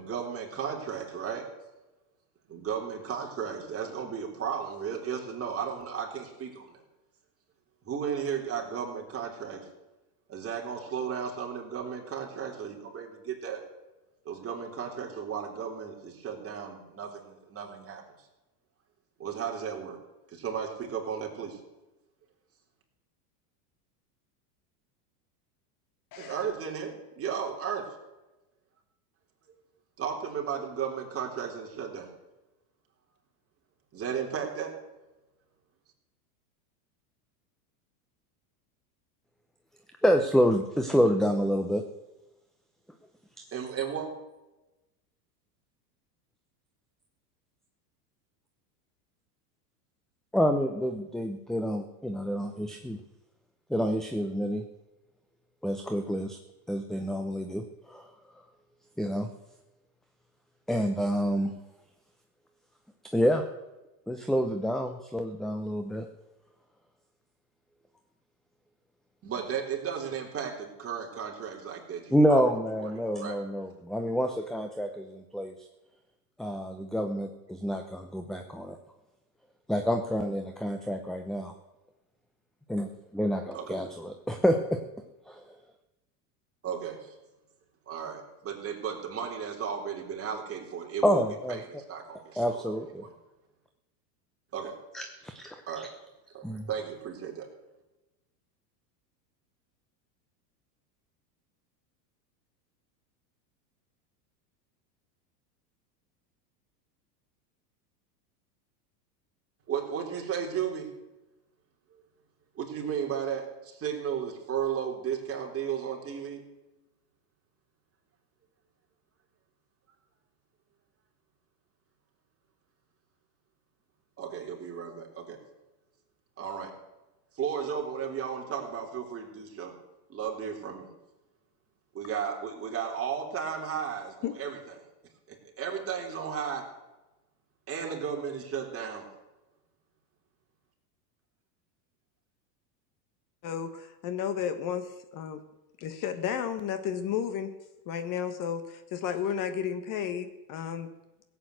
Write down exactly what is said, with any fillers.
Government contracts, right? Government contracts, that's gonna be a problem. Yes or no? I don't know. I can't speak on that. Who in here got government contracts? Is that gonna slow down some of them government contracts, or you gonna be able to get that those government contracts, or while the government is shut down, nothing nothing happens? Well, how does that work? Can somebody speak up on that, please? Ernest in here. Yo, Ernest. Talk to me about the government contracts and the shutdown. Does that impact that? Yeah, it slowed, it slowed it down a little bit. And, and what? Well, I mean, they, they, they don't, you know, they don't issue, they don't issue as many as quickly as, as they normally do, you know. And, um, yeah, it slows it down, slows it down a little bit. But that it doesn't impact the current contracts like that. You No, man, no, right? no, no. I mean, once the contract is in place, uh, the government is not going to go back on it. Like, I'm currently in a contract right now, and they're not going to Okay. cancel it. Okay. All right. But they, but the money that's already been allocated for it, it will get Oh, paid. It's not going to get slow. absolutely. Okay. All right. Mm. Thank you. Appreciate that. What what you say, Juby? What you mean by that? Signal is furlough discount deals on T V? Okay, he'll be right back. Okay. All right. Floor is open. Whatever y'all want to talk about, feel free to do so. Love to hear from you. We got we, we got all-time highs for everything. Everything's on high, and the government is shut down. So I know that once um, it's shut down, nothing's moving right now. So just like we're not getting paid, um,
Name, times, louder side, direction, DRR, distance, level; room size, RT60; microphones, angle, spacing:
voice 1, 0.0-1.5 2.5-6.8 7.9-9.7 10.3-13.6 14.3-18.0 19.2-20.0 20.3-21.6 26.2-27.9 30.0-32.1 33.9-34.7 43.5-44.1 69.2-72.5 72.8-73.4 83.5-83.8 86.6-87.1 87.9-91.2 91.5-92.6 93.0-93.1 94.5-94.7 95.7-95.9 96.3-97.5 109.7-110.9 111.9-112.0 112.6-116.4 124.2-125.4 126.4-126.7 127.4-129.7 130.1-130.9 131.9-134.6 135.3-136.7 137.7-139.1, right 7 dB, 25° right, 1 dB, 3.5 m, -34 dB
voice 2, 26.1-26.4 134.2-134.4 143.4-145.4 145.8-147.5 147.9-150.9, left 8 dB, 40° left, 10 dB, 1.4 m, -33 dB
voice 3, 40.0-41.8 50.3-53.0 53.7-54.6 55.6-56.4 56.7-58.1 59.0-59.3 60.7-61.5 63.0-63.4 64.1-66.1 72.1-75.5 76.4-78.8 79.7-81.5 82.7-84.8 85.3-85.4 91.0-91.8 92.4-93.0 94.9-95.9 96.4-96.7, equal, ahead, 6 dB, 0.8 m, -28 dB
16.5 x 8.5 x 7.9 m, 1.0 s
supercardioid pair, 125°, 49 cm